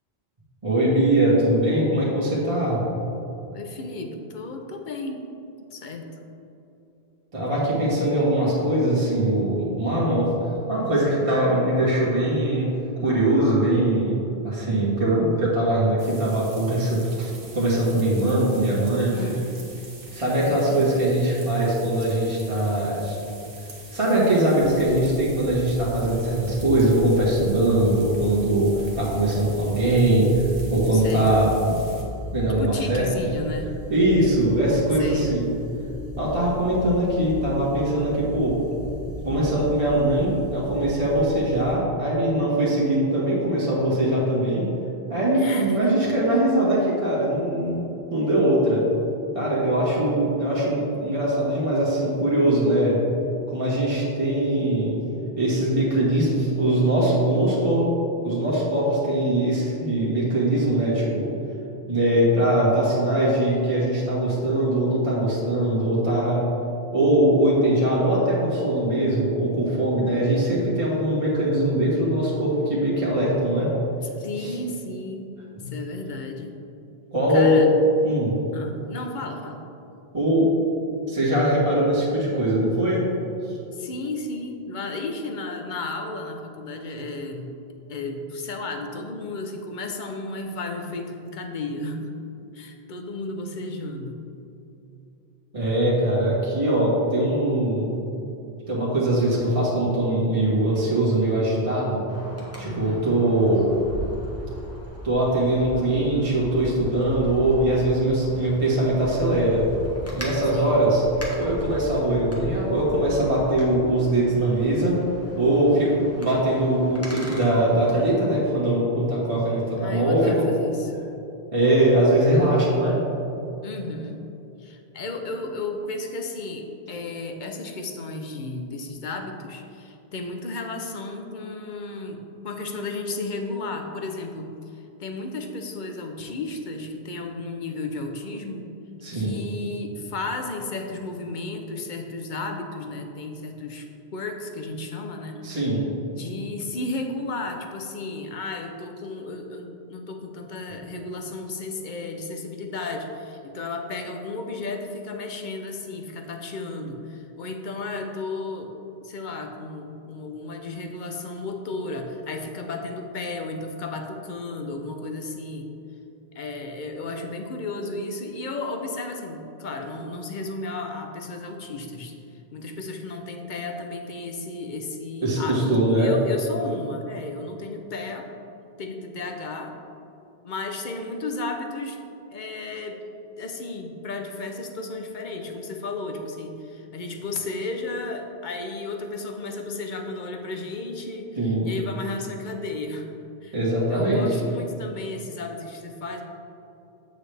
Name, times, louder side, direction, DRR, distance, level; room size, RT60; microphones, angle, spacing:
voice 1, 0.6-2.8 7.3-10.3 10.7-12.7 13.0-19.1 20.1-23.2 23.9-30.3 30.7-31.8 32.3-33.0 33.9-35.5 36.2-38.6 39.2-44.7 45.1-47.8 48.1-48.8 49.3-53.0 53.5-55.0 55.4-57.9 58.2-61.3 61.9-66.4 66.9-73.7 74.4-74.5 75.6-75.7 77.1-77.6 78.0-78.4 80.1-80.5 81.1-83.0 95.5-97.9 98.7-102.0 102.6-103.7 105.0-109.6 110.2-111.0 111.4-115.0 115.4-115.9 116.2-120.4 121.5-123.0 139.0-139.4 145.4-145.8 175.2-176.1 191.4-191.7 193.5-194.3, right 1 dB, 30° right, -7 dB, 1.7 m, -21 dB
voice 2, 3.5-5.2 5.7-6.1 19.1-19.5 30.9-31.3 32.6-33.7 35.0-35.3 45.3-46.1 62.3-62.6 74.2-75.3 75.7-76.5 77.3-77.7 78.5-79.6 83.7-87.5 87.9-92.2 92.5-94.2 102.6-103.1 110.4-110.7 115.8-116.0 119.8-120.9 123.6-124.2 124.6-138.7 139.1-145.4 146.1-158.7 159.0-165.7 166.3-172.1 172.5-178.3 178.8-179.7 180.4-182.0 182.3-183.0 183.4-193.1 193.4-193.6 193.9-196.2, left 2 dB, 55° left, 4 dB, 0.8 m, -33 dB
sound 1, 16.0-32.0, right 2 dB, 65° right, 1.5 m, -45 dB
sound 2, 24.6-41.8, left 1 dB, 10° right, 1.8 m, -37 dB
Wind, 102.1-118.1, equal, 15° left, 1.3 m, -38 dB
8.5 x 6.6 x 3.4 m, 2.8 s
omnidirectional pair, 1.1 m